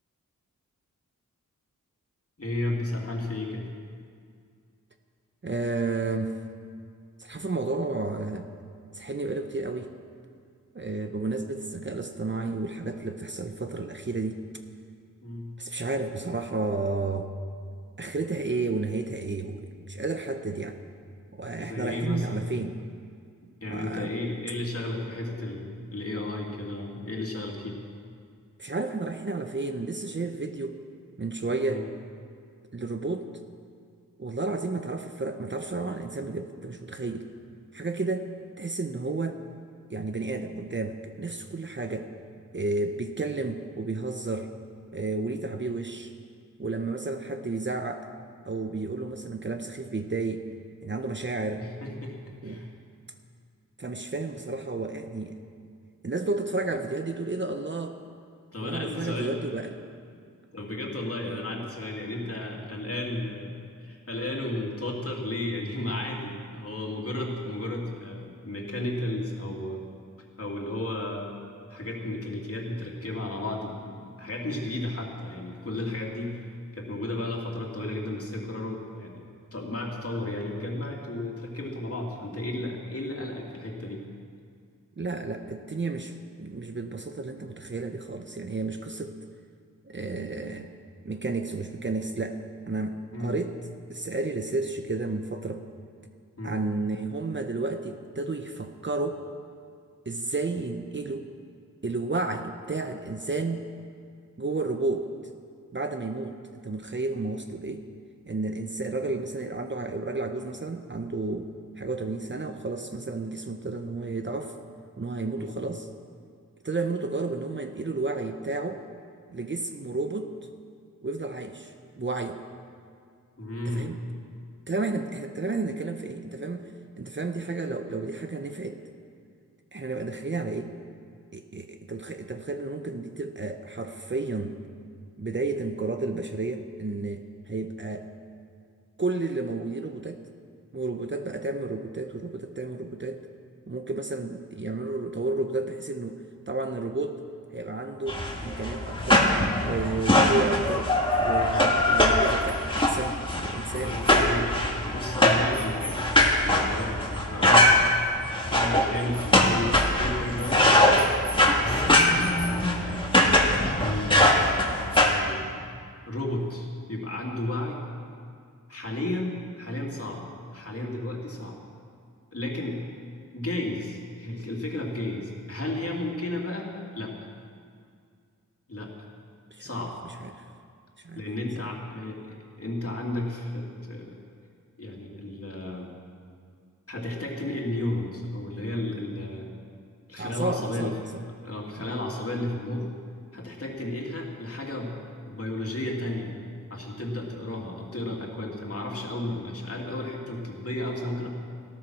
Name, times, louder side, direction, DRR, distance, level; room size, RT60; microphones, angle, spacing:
voice 1, 2.4-3.7 15.2-15.5 21.6-22.4 23.6-27.8 31.7-31.9 51.6-52.7 58.5-59.3 60.5-69.8 70.4-71.3 71.7-84.0 93.1-93.3 96.4-96.6 115.4-115.5 123.4-123.9 153.8-156.0 156.4-157.7 158.4-160.7 161.5-163.0 163.8-167.8 168.7-171.6 172.3-172.8 173.3-177.2 178.7-178.9 179.6-180.0 181.1-184.2 184.8-185.9 186.9-189.5 190.1-190.9 191.4-192.9 193.3-195.0 195.3-196.3 196.7-201.3, left 1 dB, 45° left, -1 dB, 2.6 m, -33 dB
voice 2, 5.4-6.4 7.2-8.5 8.9-9.9 10.7-14.4 15.6-17.3 18.0-19.6 19.9-20.8 21.3-22.8 23.7-24.1 28.6-30.8 31.2-31.8 32.7-33.3 34.2-37.3 37.7-38.3 38.6-39.4 39.9-42.1 42.5-44.5 44.9-46.1 46.6-48.1 48.4-50.5 50.8-51.7 52.4-52.6 53.8-55.4 56.0-58.0 58.6-59.8 61.2-61.4 85.0-86.1 86.4-89.2 89.9-90.7 91.0-92.4 92.7-93.5 93.9-95.6 96.4-99.2 100.1-101.3 101.8-103.7 104.4-105.1 105.7-106.4 106.6-107.8 108.3-111.5 111.8-114.6 115.0-115.9 116.6-118.8 119.3-120.3 121.0-122.4 123.6-124.0 124.7-126.7 127.0-128.8 129.7-130.7 131.3-134.5 135.2-138.1 139.0-140.2 140.7-143.2 143.7-146.2 146.5-147.2 147.5-149.3 149.5-150.9 151.2-154.0 179.5-179.7 180.2-180.4 181.0-181.2 190.2-190.9 191.8-191.9, right 3 dB, 35° right, 6 dB, 0.8 m, -32 dB
sound 1, 148.1-165.1, left 1 dB, 15° left, 1.7 m, -22 dB
15.5 x 13.0 x 6.3 m, 2.2 s
wide cardioid pair, 100°, 33 cm